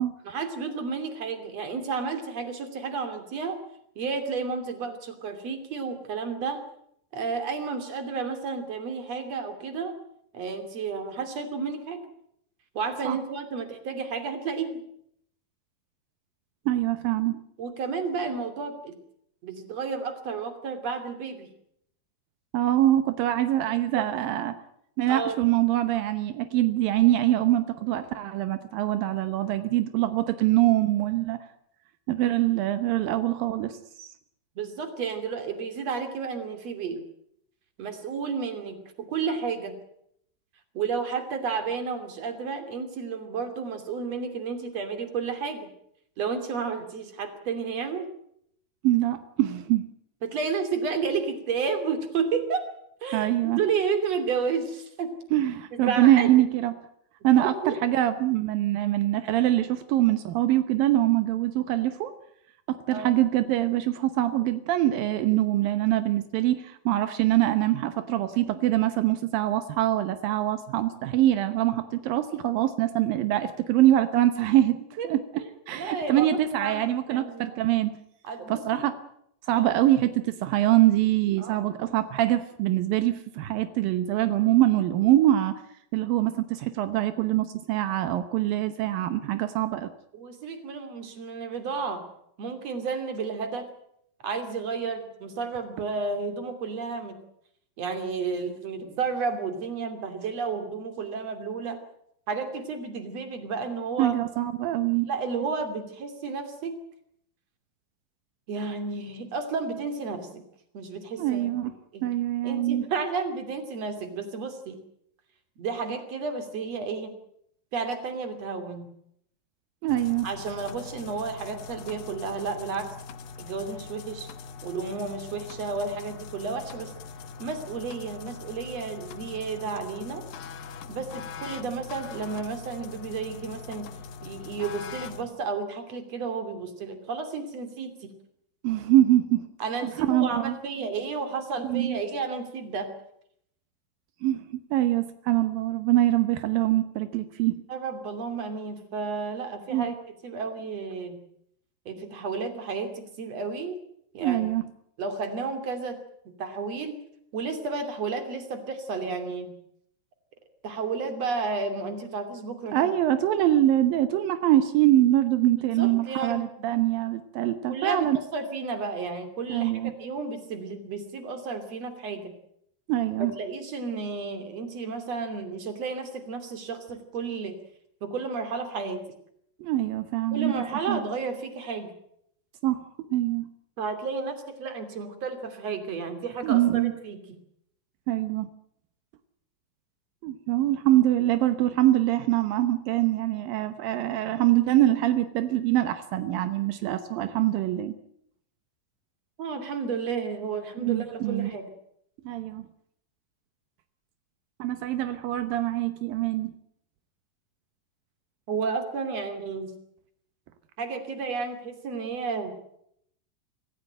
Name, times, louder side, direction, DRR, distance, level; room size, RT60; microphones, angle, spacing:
voice 1, 0.2-3.6 4.0-6.6 7.1-10.0 10.3-12.0 12.8-14.8 17.6-19.0 19.4-21.5 23.9-24.1 25.1-25.4 34.6-37.0 37.8-39.8 40.7-45.7 46.2-48.1 50.2-52.7 53.0-55.1 55.8-56.3 57.3-57.8 62.9-63.1 75.0-75.1 75.4-77.6 78.2-78.9 79.5-79.8 81.4-81.8 90.1-92.0 92.4-93.7 94.2-97.2 97.8-101.8 102.3-104.2 105.1-106.7 108.5-110.4 110.7-111.5 111.9-112.1 112.4-114.8 115.6-117.1 117.7-118.9 120.2-122.9 123.4-124.3 124.6-126.9 127.4-130.2 130.9-133.9 134.2-138.1 139.6-142.9 147.7-150.0 150.2-151.2 151.9-153.8 154.1-154.5 155.0-156.0 156.4-157.0 157.3-159.5 160.6-162.9 165.8-166.5 167.7-169.7 170.0-172.3 173.2-177.6 178.0-179.0 180.3-181.9 183.8-187.4 199.4-201.7 208.5-209.7 210.8-212.6, right 5 dB, 50° right, 7 dB, 3.8 m, -32 dB
voice 2, 16.7-17.4 22.5-24.6 25.0-31.4 32.1-34.1 48.8-49.9 53.1-53.6 55.3-56.7 57.2-62.1 62.7-74.8 75.0-75.2 75.7-77.9 78.5-78.9 79.5-85.6 85.9-89.9 104.0-105.1 111.2-111.7 112.0-112.8 119.8-120.3 138.6-139.4 140.0-140.6 141.6-142.0 144.2-144.4 144.7-147.5 149.7-149.9 154.2-154.6 162.7-168.2 169.5-169.9 172.9-173.3 179.6-180.5 180.9-181.0 182.6-182.8 183.1-183.4 186.4-186.9 188.1-188.5 190.2-197.9 200.8-201.5 202.3-202.7 204.6-206.5, right 14 dB, 85° right, 10 dB, 2.8 m, -24 dB
sound 1, 119.9-135.2, left 5 dB, 90° left, 3.1 m, -42 dB
25.0 x 14.5 x 9.0 m, 0.72 s
omnidirectional pair, 4.0 m